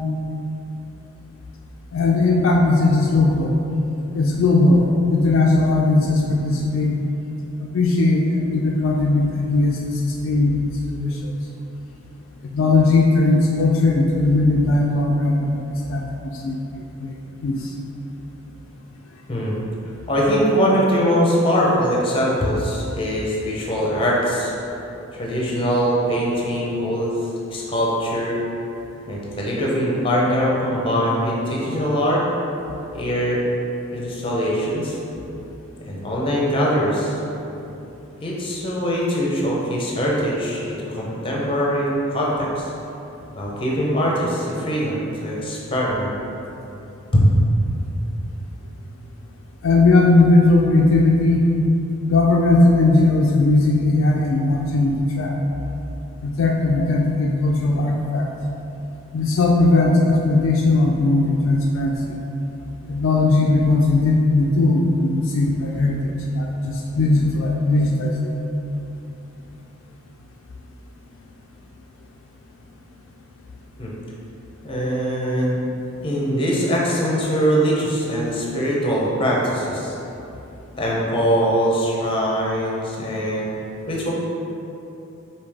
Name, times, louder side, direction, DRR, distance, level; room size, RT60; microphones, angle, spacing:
voice 1, 1.9-3.6 4.1-6.9 7.7-11.2 12.4-15.6 15.9-16.0 16.4-16.6 17.0-17.1 17.4-17.6 49.6-51.4 52.1-55.3 56.2-58.2 59.1-61.9 62.9-66.0 66.3-68.2, left 2 dB, 60° left, -1 dB, 0.3 m, -18 dB
voice 2, 20.1-24.5 25.1-27.1 27.5-28.4 29.1-32.2 32.9-33.4 33.9-35.0 35.8-37.2 38.2-42.7 43.3-46.1 47.1-47.3 73.8-73.9 74.6-75.6 76.0-80.0 80.8-83.4 83.9-84.1, equal, 25° left, -4 dB, 0.6 m, -22 dB
5.0 x 2.8 x 3.4 m, 2.9 s
head